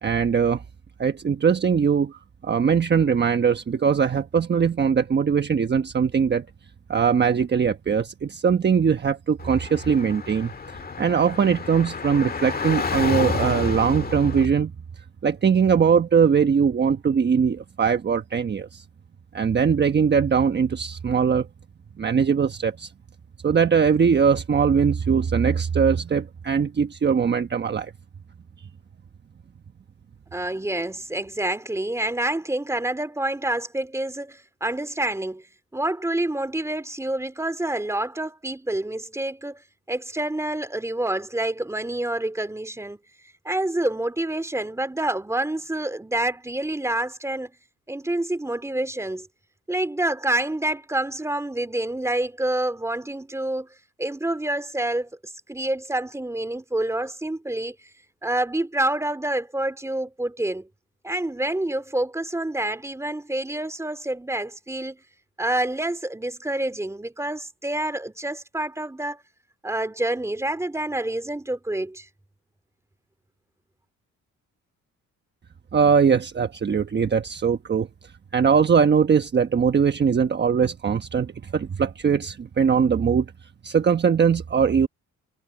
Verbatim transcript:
And uh, it's interesting you uh, mentioned reminders, because I have personally found that motivation isn't something that uh, magically appears. It's something you have to consciously maintain, and often it comes from reflecting on your uh, long-term vision, like thinking about uh, where you want to be in five or ten years, and then breaking that down into smaller, manageable steps, so that uh, every uh, small win fuels the next uh, step and keeps your momentum alive. Uh, yes, exactly. And I think another point aspect is understanding what truly motivates you, because a lot of people mistake external rewards like money or recognition as motivation, but the ones that really last and intrinsic motivations, like the kind that comes from within, like uh, wanting to improve yourself, create something meaningful, or simply uh, be proud of the effort you put in. And when you focus on that, even failures or setbacks feel uh, less discouraging, because they are just part of the uh, journey rather than a reason to quit. Uh, yes, absolutely. That's so true. And also, I noticed that the motivation isn't always constant. It fl- fluctuates depending on the mood, circumstance, or even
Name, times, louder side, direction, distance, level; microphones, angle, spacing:
voice 1, 0.0-0.6 1.0-6.4 6.9-10.5 11.0-14.7 15.2-18.8 19.3-21.5 22.0-22.9 23.4-27.9 75.7-77.9 78.3-83.3 83.6-84.9, right 6 dB, 35° right, 1.2 m, -21 dB
Car / Traffic noise roadway noise, 9.4-14.5, left 5 dB, 30° left, 1.7 m, -30 dB
voice 2, 30.3-35.4 35.7-39.6 39.9-43.0 43.4-47.5 47.9-49.3 49.7-53.7 54.0-55.1 55.5-57.7 58.2-60.7 61.0-65.0 65.4-69.2 69.6-72.0, right 1 dB, 10° right, 2.9 m, -27 dB
cardioid pair, 90°, 30 cm